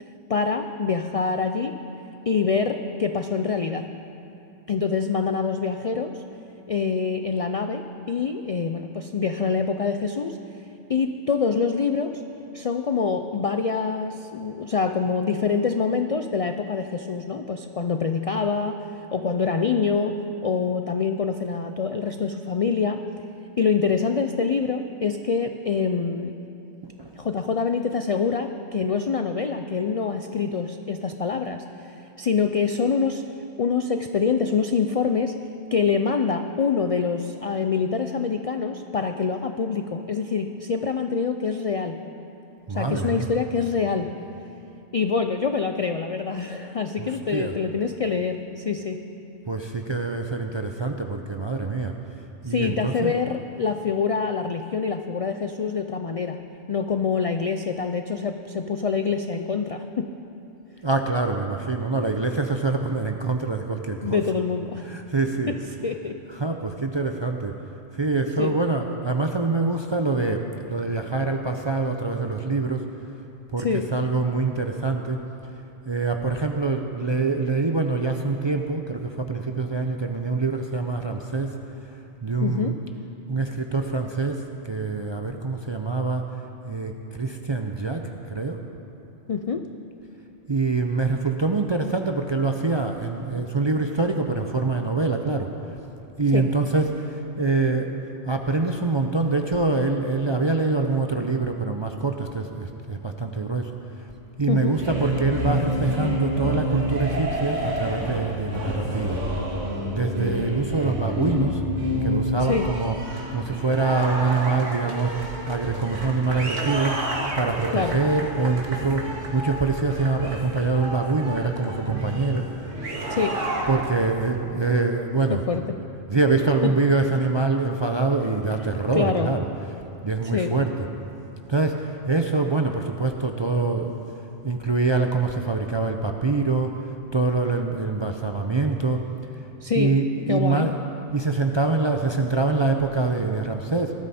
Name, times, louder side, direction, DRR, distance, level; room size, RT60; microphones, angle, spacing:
voice 1, 0.3-1.8 2.3-3.9 4.7-6.1 6.7-10.4 10.9-12.2 12.5-18.8 19.1-20.2 20.4-23.0 23.6-26.4 27.1-33.2 33.6-35.4 35.7-42.0 42.7-44.1 44.9-49.0 52.5-56.4 56.7-60.1 64.0-64.8 65.5-65.6 65.8-66.2 68.4-68.6 73.6-73.9 82.4-82.8 89.3-89.7 96.3-96.5 104.5-104.7 112.5-112.7 117.7-118.0 123.1-123.4 125.3-125.8 128.9-129.4 130.3-130.6 139.6-140.0 140.3-140.7, left 5 dB, 60° left, 7 dB, 0.3 m, -25 dB
voice 2, 26.8-27.2 42.7-43.3 47.0-47.6 49.5-51.9 52.4-53.1 60.8-64.3 64.7-65.7 66.3-67.5 67.9-72.9 73.5-75.2 75.9-81.5 82.2-82.8 83.3-86.3 86.6-88.6 90.5-95.5 96.2-97.9 98.3-103.8 104.4-109.2 109.9-111.6 112.0-113.0 113.3-115.2 115.5-116.9 117.4-122.5 123.7-125.4 126.1-130.9 131.5-133.9 134.4-136.7 137.1-139.0 139.7-140.8 141.1-143.9, right 3 dB, 35° right, 4 dB, 0.4 m, -25 dB
sound 1, 104.7-124.2, right 1 dB, 90° right, 2.1 m, -29 dB
19.0 x 13.0 x 4.2 m, 3.0 s
omnidirectional pair, 1.2 m